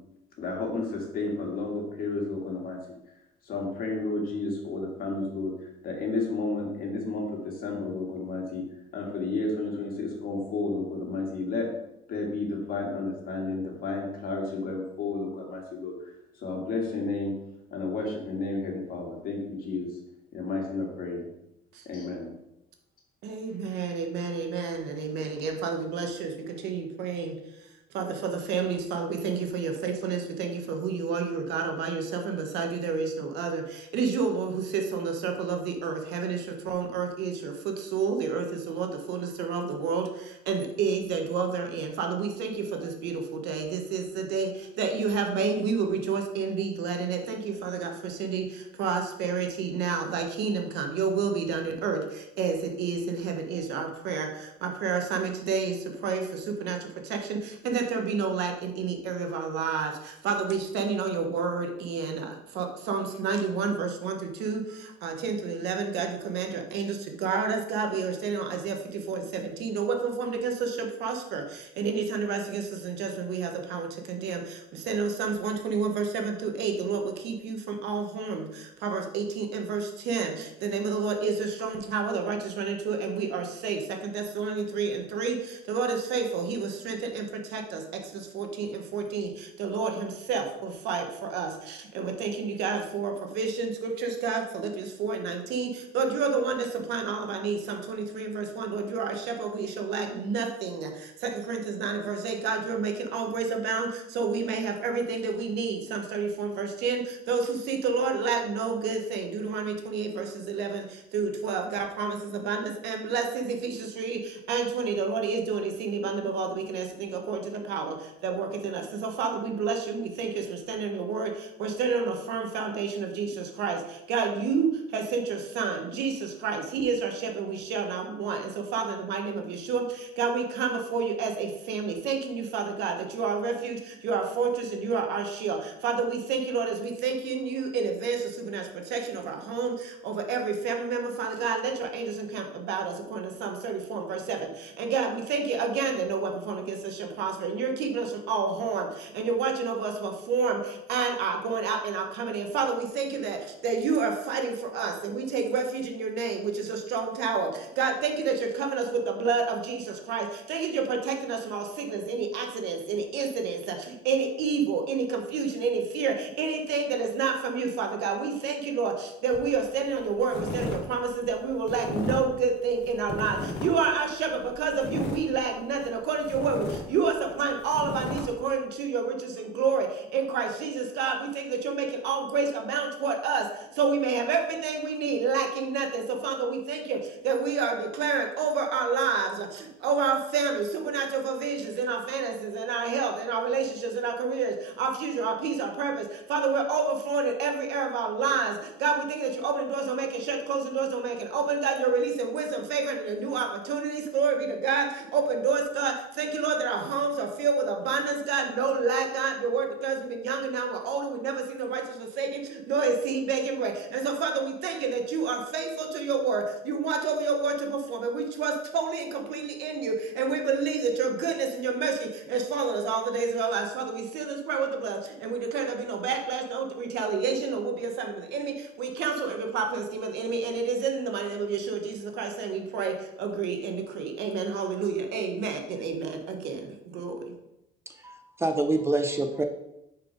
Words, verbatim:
Like help them sustain for longer periods, Lord God Almighty. So I'm praying, Lord Jesus, for all the families, Lord, that in this moment, in this month of December, Lord God Almighty, and for the year twenty twenty-six going forward, Lord God Almighty, let there be divine understanding, divine clarity going forward, Lord God Almighty, Lord. So I bless your name and I worship your name, Heavenly Father. Thank you, Jesus. In the mighty name I pray. Amen. Amen, amen, amen, and amen. Again, Father, we bless you as we continue praying, Father, for the families. Father, we thank you for your faithfulness. We thank you for who you are. You are God all by yourself, and beside you there is no other. It is you, Lord, who sits on the circle of the earth. Heaven is your throne, earth is your footstool. The earth is the Lord, the fullness thereof, the world, and the age that dwell therein. Father, we thank you for this beautiful day. This is the day that you have made. We will rejoice and be glad in it. Thank you, Father God, for sending prosperity now. Thy kingdom come. Your will be done in earth as it is in heaven is our prayer. My prayer assignment today is to pray for supernatural protection and that there be no lack in any area of our lives. Father, we're standing on your word in uh, Psalms ninety-one, verse one through two, uh, ten through eleven. God, you command your angels to guard us. God, we are standing on Isaiah fifty-four and seventeen. No weapon formed against us shall prosper, and any time that rises against us in judgment, we have the power to condemn. I'm standing on Psalms one twenty-one, verse seven through eight. The Lord will keep you from all harm. Proverbs eighteen and verse ten. The name of the Lord is a strong tower. The righteous run into it, and we are safe. Second Thessalonians three and three. The Lord is faithful. He will strengthen and protect us. Exodus fourteen and fourteen. The Lord himself will fight for us. And we're thanking you, God, for provision. Scriptures, God, Philippians four and nineteen. Lord, you are the one that's supplying all of our needs. Psalm twenty-three and verse one. Lord, you are our shepherd. We shall lack nothing. Second Corinthians nine and verse eight. God, you are making all grace abound so we may have everything that we need. Psalms thirty-four and verse ten. Those who seek the Lord lack no good thing. Deuteronomy twenty-eight verses eleven through twelve. God promises abundance and blessings. Ephesians three and twenty. The Lord is doing exceedingly abundant above all that we can ask to think according to the power that worketh in us. And so, Father, we bless you. We thank you as we're standing on your word. We're standing on a firm foundation of Jesus Christ. God, you have sent your son, Jesus Christ. He is our shepherd. We shall not want. And so, Father, in the mighty name of Yeshua, God, we come before you as a family, thanking you, Father God, that you are our refuge, you are our fortress, and you are our shield. Father, we thank you, Lord, as we thank you in you in advance for supernatural protection over our home, over every family member. Father God, let your angels encamp about us according to Psalm thirty-four and verse seven. And God, we thank you again that no weapon formed against us shall prosper. And you're keeping us from all harm. And you're watching over us for form and our going out and our coming in. Father, we thank you that, that you are fighting for us. And we take refuge in your name, which is a strong tower. God, thank you that you're covering us with the blood of Jesus Christ. Thank you that you're protecting us from all sickness, any accidents, any incidents, uh, any evil, any confusion, any fear, anything that is not from you, Father God. We thank you, Lord, that we are standing on your word. We're standing on your promises that we will lack no good thing in our lives. You are our shepherd. Because of you, we lack nothing. According to your word, you are supplying all of our needs according to your riches and glory in Christ Jesus. God, we thank that you're making all grace abound toward us so we may have everything we need, lacking nothing. So, Father, we thank you that we are declaring over our lives, over our families, supernatural provisions in our finances, in our health, in our relationships, in our careers, our future, our peace, our purpose. Father, we're overflowing in every area of our lives. God, we thank that you're opening doors, don't make it shut, closing doors, don't make it open. God, you're releasing wisdom, favor, and new opportunities. Glory be to God. Open doors, God. Thank you, Lord, that our homes are filled with abundance, God. No lack, God. Your word declares we've been younger, now we're older. We've never seen the righteous forsaken, nor is seed begging bread. And so, Father, we thank you that you are faithful to your word. You watch over your word to perform it. We trust totally and completely in you. And we believe that your goodness and your mercy is following us all the days of our lives. Father, we seal this prayer with the blood. And we declare there be no backlash, no retaliation, or will be assignment of the enemy. We cancel every plot and scheme of the enemy. And it is in the mighty name of Yeshua, Jesus Christ, and we pray, agree, and decree. Amen. Hallelujah. Amen and amen again. Glory. Father, we bless your prayer.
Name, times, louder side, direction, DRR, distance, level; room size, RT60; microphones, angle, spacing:
voice 1, 0.4-2.8 3.4-8.6 8.9-11.7 12.1-17.3 17.7-19.9 20.3-21.2 21.8-22.3, left 3 dB, 60° left, 0 dB, 1.8 m, -32 dB
voice 2, 23.2-27.4 27.9-237.3, right 5 dB, 85° right, 4 dB, 1.0 m, -29 dB
sound 1, 169.3-169.6 169.9-170.8 171.1-172.4 172.7-173.9 174.3-175.9 176.2-178.2, left 3 dB, 80° left, 1.3 m, -34 dB
voice 3, 237.9-239.4, right 2 dB, 15° right, 6 dB, 0.6 m, -27 dB
5.0 x 4.4 x 5.0 m, 0.88 s
cardioid pair, 110°, 17 cm